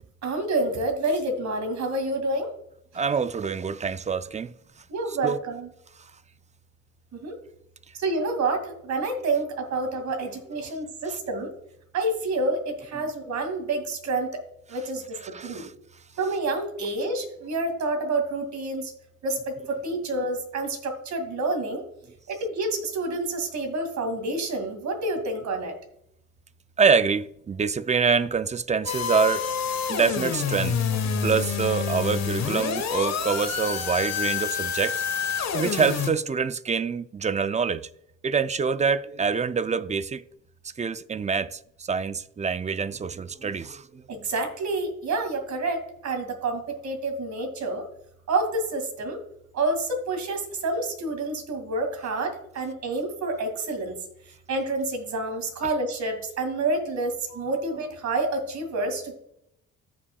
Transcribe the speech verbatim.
I'm doing good. Very good morning. How are you doing? I'm also doing good. Thanks for asking. You're So, welcome. Mhm. So, you know what? When I think about our education system, I feel it has one big strength, which is discipline. From a young age, we are taught about routines, respect for teachers, and structured learning. It gives students a stable foundation. What do you think on it? I agree. Discipline and consistencies are definite strength. Plus, uh, our curriculum uh, covers a wide range of subjects, which helps the students gain general knowledge. It ensures that everyone develop basic skills in maths, science, language, and social studies. Exactly, yeah, you're correct. And the competitive nature of the system also pushes some students to work hard and aim for excellence. Entrance exams, scholarships, and merit lists motivate high achievers to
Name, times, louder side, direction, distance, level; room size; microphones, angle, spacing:
voice 1, 0.2-2.5 4.9-5.7 7.1-7.4 8.0-11.5 11.9-14.4 14.7-15.2 15.4-15.7 16.2-18.9 19.2-21.8 22.3-25.7 44.1-47.8 48.3-49.2 49.5-54.0 54.5-59.1, right 2 dB, 65° right, 2.4 m, -28 dB
voice 2, 2.9-4.5 5.1-5.4 10.6-10.7 11.1-11.2 13.0-13.1 15.2-15.7 26.8-29.5 29.9-35.0 35.5-37.9 38.2-40.2 40.8-44.0 55.6-55.7, right 5 dB, 25° right, 0.4 m, -26 dB
sound 1, 28.9-36.1, left 7 dB, 60° left, 1.4 m, -27 dB
15.0 x 5.8 x 2.3 m
cardioid pair, 90°, 30 cm